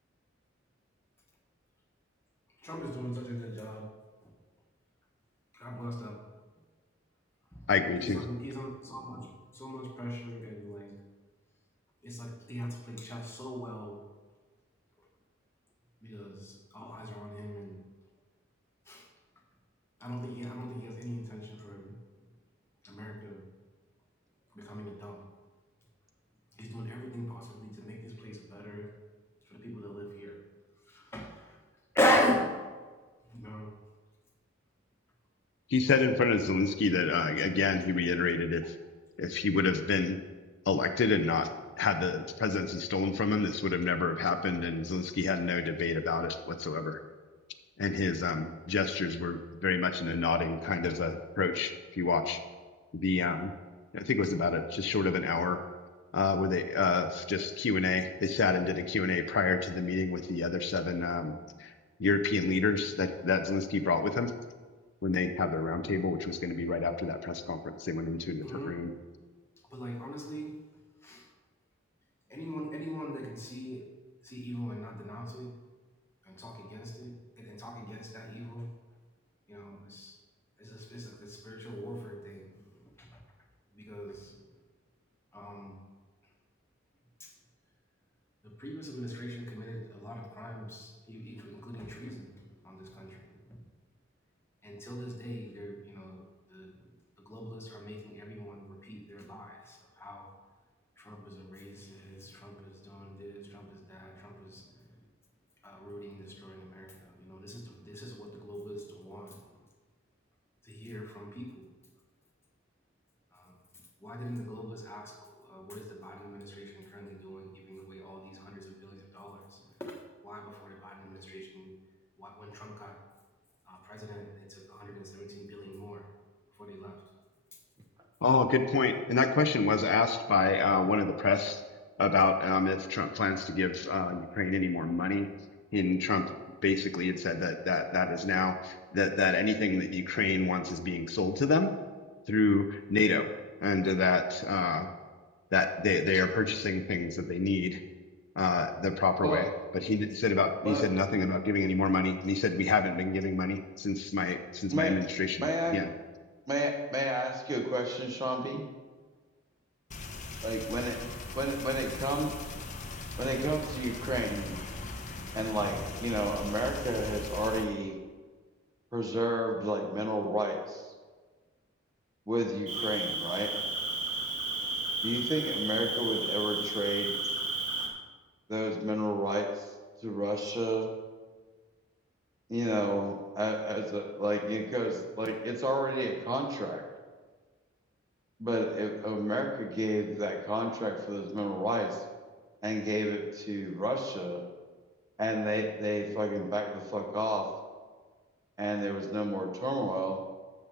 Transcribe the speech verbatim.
Trump is doing such a good job. God bless them. I agree He's too. on, he's on so much, so much pressure, and like, it's like they have to play chess so well because all eyes are on him, and I don't think he, I don't think he has any intention for America becoming a dump. He's doing everything possibly to make this place better for the people that live here. No. He said in front of Zelensky that, uh, again, he reiterated if if he would have been elected and not had the presidency stolen from him, this would have never have happened, and Zelensky had no debate about it whatsoever. And his um, gestures were very much in a nodding kind of approach. If you watch the, um, I think it was about a, just short of an hour, uh, where they uh, just Q and A. They sat and did a Q and A prior to the meeting with the other seven um, European leaders that, that Zelensky brought with him when they had their roundtable, which was going to be right after that press conference. They went into a different mm-hmm. room. But like honestly, anyone anyone that can see see evil and not denounce it and talk against it and then talk against that evil, you know, it's it's a, it's a, a spiritual warfare thing because um, the previous administration committed a lot of crimes, including treason, on this country. And till this day, they're you know the the globalists are making everyone repeat their lies of how Trump is a racist, Trump is doing this, Trump is that, Trump is uh, rooting and destroying America. You know, this is the, this is what the globalists want to hear from people. Um, why didn't the globalists ask, uh, what is the Biden administration currently doing, giving away all these hundreds of billions of dollars? Why before the Biden administration, why, when Trump got uh, president, it took one hundred seventeen billion more before they left? Oh, good point. And that question was asked by uh, one of the press about um, if Trump plans to give uh, Ukraine any more money. And Trump basically had said that that, that is now, that, that anything that Ukraine wants is being sold to them through NATO, and that uh, that they, they are purchasing things that they need uh, the proper well, way. But he said about he said nothing about giving any more money. And he said we haven't been giving money since my since my, my administration. May I, yeah. May I, may I ask you a question, Sean B? Like when it when it, when it comes when it comes to Ukraine, and like you know, America has already preserved like mineral rights with Ukraine, right? Do you think America would ever trade those mineral rights to Russia? You know, as a, like, because like it's already a contract. But if America gave that contract for those mineral rights and gave it to Russia, and they they fucking backed the fuck off, and there was no more turmoil,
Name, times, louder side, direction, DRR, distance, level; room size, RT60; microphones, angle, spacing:
voice 1, 2.6-4.3 5.5-6.2 7.5-7.7 8.0-11.0 12.0-14.0 16.0-17.8 18.9-19.1 20.0-22.0 22.8-23.5 24.5-25.3 26.5-28.9 29.4-30.4 30.9-31.6 31.9-32.6 33.3-33.7 38.6-38.7 68.4-68.8 69.7-70.5 71.0-71.3 72.3-73.8 74.2-75.6 76.2-78.7 79.5-80.2 80.6-83.2 83.7-84.4 85.3-85.8 87.2-87.3 88.4-93.6 94.6-96.9 97.2-100.3 101.0-104.9 105.6-109.6 110.6-111.6 113.3-120.0 120.2-121.7 122.2-123.0 123.7-126.1 126.6-127.0, equal, 15° left, 0 dB, 1.3 m, -40 dB
voice 2, 7.7-8.2 35.7-38.7 39.2-40.2 40.7-41.5 41.8-47.0 47.8-52.4 52.9-53.5 53.9-55.6 56.1-61.7 62.0-64.3 65.0-68.9 128.2-131.6 132.0-135.3 135.7-136.2 136.6-141.7 142.3-143.3 143.6-144.9 145.5-147.8 148.4-155.9, left 4 dB, 65° left, 8 dB, 0.5 m, -28 dB
voice 3, 155.4-155.8 156.5-158.6 160.4-161.0 161.3-162.3 163.2-164.6 165.3-168.0 168.9-170.8 172.3-173.5 175.0-177.2 178.5-179.7 180.0-180.9 182.5-186.8 188.4-192.0 192.6-194.4 195.2-197.5 198.6-200.2, equal, 20° right, 3 dB, 1.0 m, -31 dB
sound 1, 159.9-167.6, left 2 dB, 40° left, 0.8 m, -40 dB
Cricket, 172.7-177.9, right 3 dB, 40° right, 1.6 m, -33 dB
12.0 x 7.2 x 3.4 m, 1.4 s
head